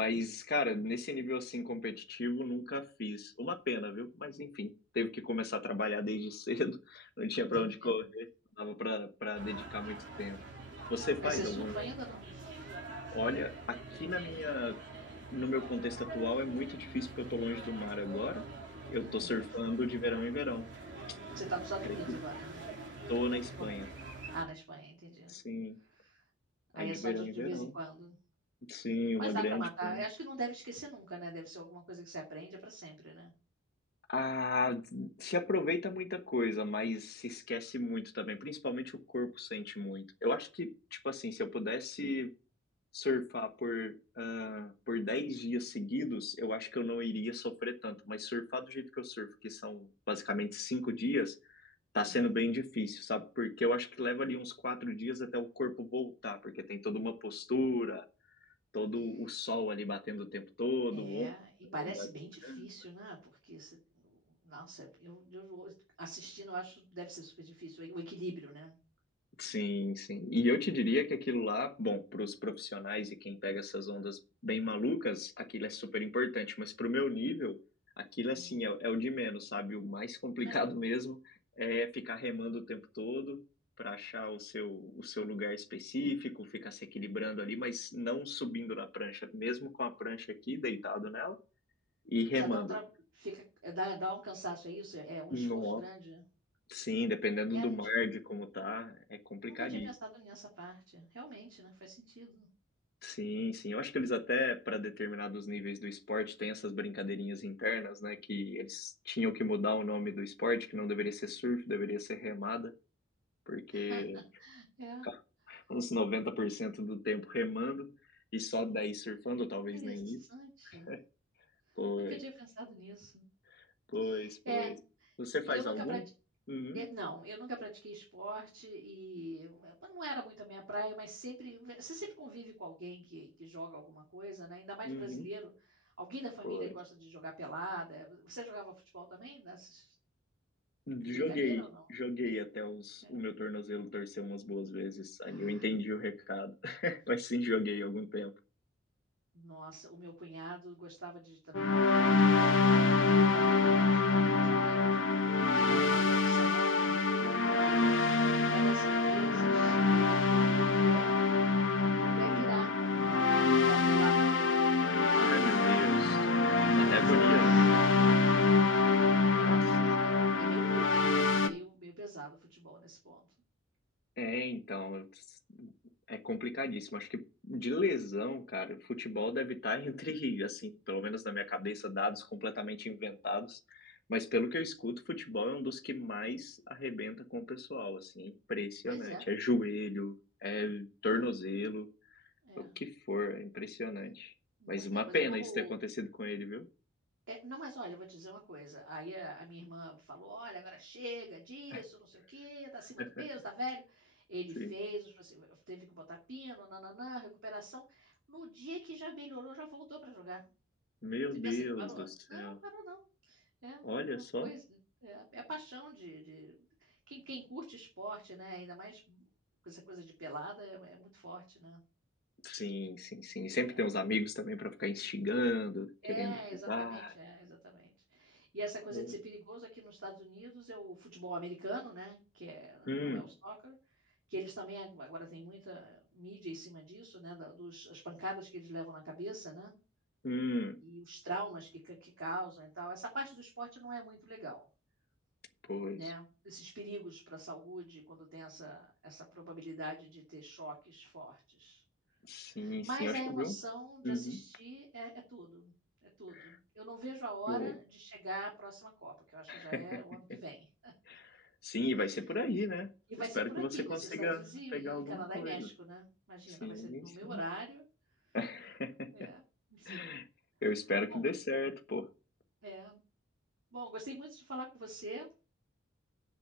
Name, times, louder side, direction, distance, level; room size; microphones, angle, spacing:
voice 1, 0.0-8.3 8.6-10.4 10.9-11.9 13.1-14.8 15.3-18.4 18.9-20.7 21.1-21.2 21.8-22.0 23.1-23.9 25.3-25.8 26.7-27.7 28.7-30.0 34.1-42.3 42.9-58.0 58.7-61.3 61.8-62.1 62.4-62.7 69.4-77.6 78.0-83.4 83.8-91.4 92.1-92.7 95.3-95.8 96.7-99.9 103.0-112.7 113.5-114.2 115.0-115.2 115.5-117.9 118.3-120.2 120.6-121.0 121.8-122.2 123.9-124.7 125.2-126.0 126.5-126.9 134.8-135.3 136.4-136.7 140.9-141.6 141.9-148.3 155.4-155.8 162.3-162.5 165.2-166.3 166.7-167.6 169.4-169.8 174.2-175.1 175.6-175.7 176.1-190.1 190.4-191.9 192.6-194.3 194.7-196.7 201.7-201.8 203.0-203.1 204.6-204.7 211.0-212.6 213.8-214.5 222.4-225.9 226.2-226.3 226.7-227.1 228.9-229.1 232.8-233.2 240.2-240.8 245.7-246.1 252.3-253.5 254.0-254.4 256.3-256.6 257.5-257.8 259.5-260.0 261.1-261.4 261.6-262.9 263.3-264.5 264.7-265.7 266.5-267.4 268.3-269.3 269.9-270.2 270.6-272.1, left 2 dB, 50° left, 1.2 m, -35 dB
voice 2, 7.4-8.1 11.2-12.3 19.0-19.4 21.3-22.6 23.6-23.7 24.3-25.3 25.9-26.2 26.7-28.2 29.2-33.3 52.0-52.3 60.9-63.2 63.4-64.2 64.4-68.8 78.3-78.7 80.4-80.7 92.3-92.8 93.1-96.2 97.5-97.8 99.7-102.5 113.7-115.1 119.7-120.9 122.0-123.2 124.1-125.1 125.4-126.0 126.7-139.9 141.0-141.8 143.0-143.3 145.2-145.6 149.3-161.2 162.0-164.7 165.1-165.7 166.7-166.8 167.0-168.3 169.4-173.3 188.9-189.2 191.0-191.2 192.4-192.7 194.6-195.7 197.3-210.4 211.4-213.0 213.3-213.8 214.1-214.6 215.0-216.5 216.8-219.2 219.6-221.8 223.7-223.9 226.0-233.8 234.3-239.7 240.8-244.7 245.9-251.8 252.5-255.7 256.2-260.9 263.1-267.8 269.1-269.4 269.7-270.2 271.1-271.2 272.6-273.0 273.7-275.3, right 1 dB, 85° right, 2.6 m, -44 dB
sound 1, 9.3-24.4, right 3 dB, 60° right, 3.7 m, -46 dB
sound 2, 151.5-171.5, left 3 dB, 75° left, 1.2 m, -26 dB
7.9 x 7.8 x 5.6 m
head